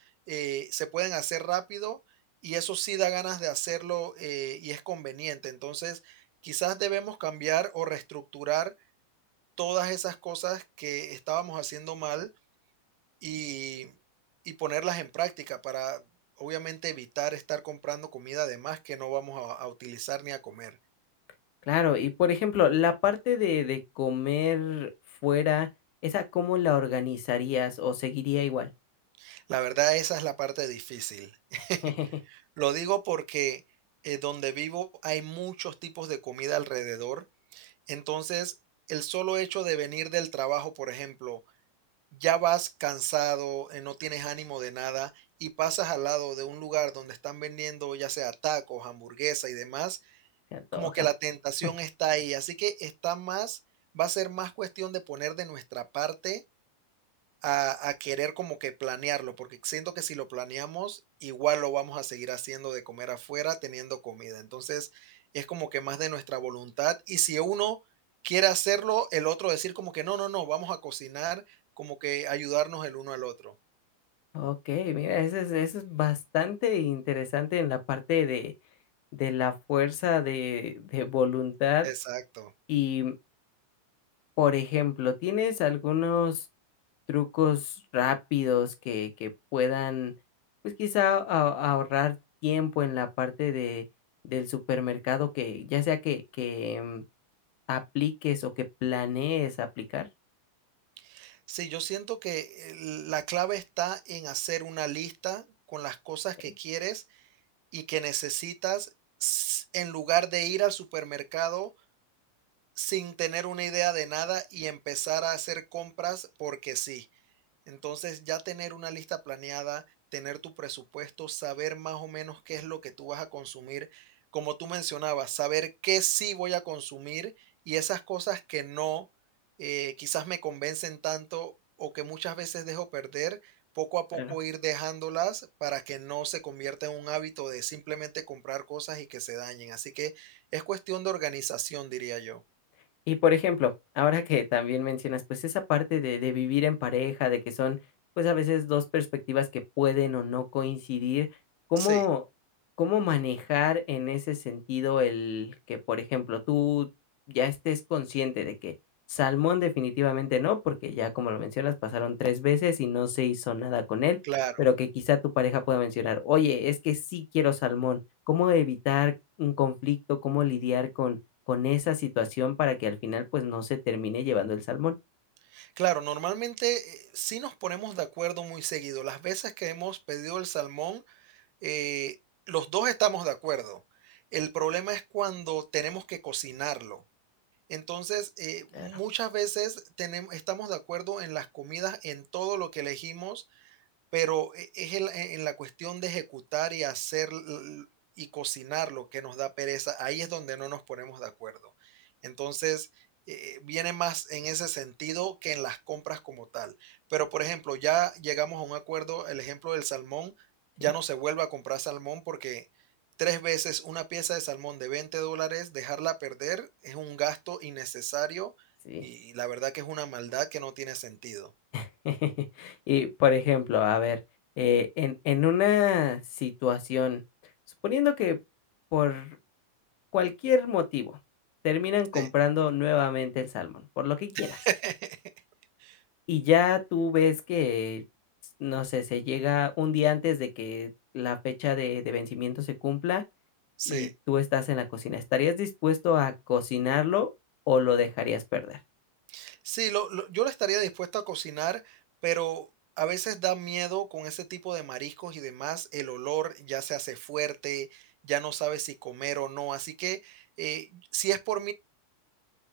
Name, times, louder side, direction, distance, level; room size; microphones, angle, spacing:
voice 1, 0.3-2.0 2.4-8.7 9.6-12.3 13.2-13.9 14.5-16.0 16.4-20.8 29.2-31.9 32.3-33.6 34.0-37.2 37.5-38.5 38.9-41.4 42.1-50.0 50.7-53.6 54.0-56.4 57.4-67.8 68.2-71.4 71.8-73.5 81.8-82.5 101.0-105.4 105.7-107.0 107.7-108.9 109.2-111.7 112.8-117.1 117.7-119.8 120.1-127.3 127.7-129.1 129.6-131.5 131.8-142.4 151.8-152.1 164.2-164.7 175.5-181.0 181.3-182.2 182.5-187.0 187.7-193.4 194.1-197.9 198.2-201.5 201.9-202.9 203.3-210.3 210.8-212.6 213.2-218.5 219.0-221.5 232.1-232.3 234.4-235.1 235.8-236.0 243.8-244.1 249.3-252.7 253.0-261.7, right 14 dB, 85° right, 2.1 m, -32 dB
voice 2, 21.7-24.9 25.2-25.7 26.0-28.7 31.8-32.1 50.5-51.1 74.3-78.5 79.1-81.9 82.7-83.2 84.4-86.4 87.1-90.1 90.6-92.2 92.4-93.8 94.3-97.0 97.7-100.1 134.2-134.3 143.1-147.8 148.2-149.5 149.8-151.3 151.7-152.2 152.8-156.9 157.3-158.7 159.1-164.2 164.6-168.0 168.3-169.1 169.4-171.2 171.5-174.9 188.7-188.9 218.9-219.0 221.7-222.3 222.6-224.2 224.6-227.2 227.8-228.4 228.9-229.4 230.1-231.2 231.6-234.6 236.3-238.0 238.6-243.2 243.9-247.3 247.7-248.8, left 9 dB, 80° left, 2.0 m, -27 dB
5.0 x 3.2 x 2.3 m
omnidirectional pair, 3.6 m